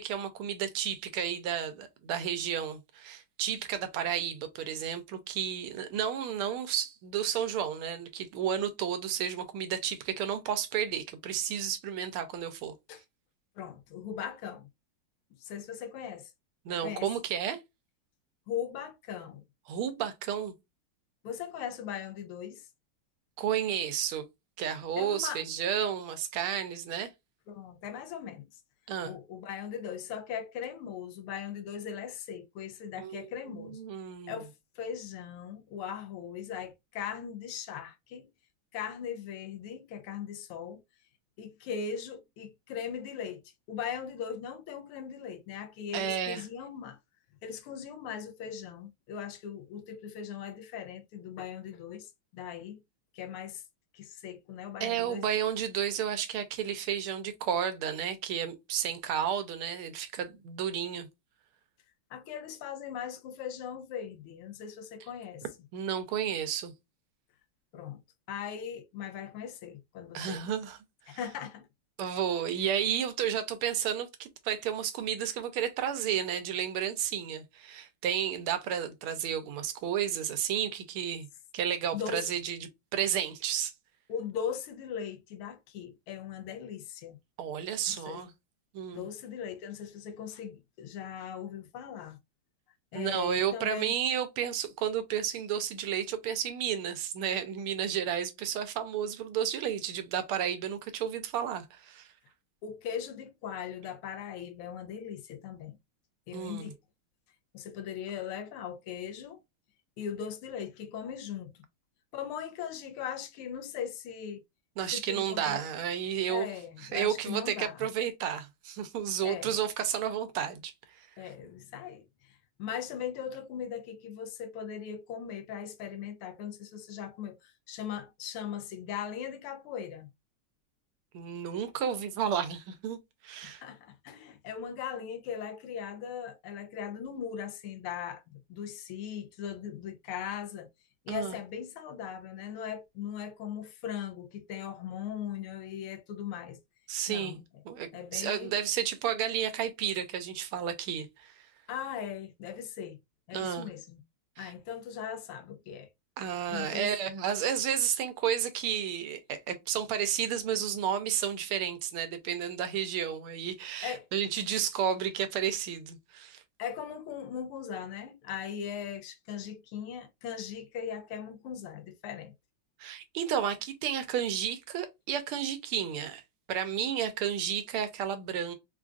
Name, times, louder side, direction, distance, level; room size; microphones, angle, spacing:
voice 1, 0.0-12.7 16.6-17.6 19.7-20.5 23.4-24.2 24.6-27.1 28.9-29.2 33.0-33.3 33.5-34.4 45.9-46.4 54.8-61.1 65.7-66.7 70.1-70.8 71.1-71.2 72.0-81.3 81.5-82.6 82.9-83.7 87.4-88.3 88.7-89.1 92.9-102.1 106.3-106.7 114.8-116.4 116.9-120.7 121.0-121.1 131.1-133.0 133.2-133.6 141.1-141.3 146.9-151.3 153.3-153.7 154.4-154.5 156.2-166.4 172.8-176.2 176.5-178.6, right 9 dB, 90° right, 1.6 m, -32 dB
voice 2, 13.6-14.7 15.4-16.3 16.8-17.1 18.5-19.4 21.2-22.7 25.0-25.4 27.5-28.5 29.0-33.8 34.3-38.3 38.7-40.8 41.4-43.4 43.7-47.0 47.4-52.8 53.1-53.6 53.9-55.2 62.1-65.4 67.7-68.0 68.3-70.4 71.1-71.7 81.9-82.2 84.1-87.2 87.9-88.2 88.9-92.2 92.9-93.9 102.6-105.8 106.3-106.8 107.5-109.4 110.0-111.5 112.1-114.4 114.9-115.6 116.3-117.9 119.2-119.5 121.2-130.1 133.4-140.7 141.0-146.6 147.1-147.4 147.9-148.5 151.7-153.0 153.3-154.0 154.4-155.9 156.5-156.9 163.8-164.1 166.6-172.3, left 8 dB, 85° left, 1.6 m, -39 dB
4.4 x 2.5 x 2.3 m
omnidirectional pair, 2.4 m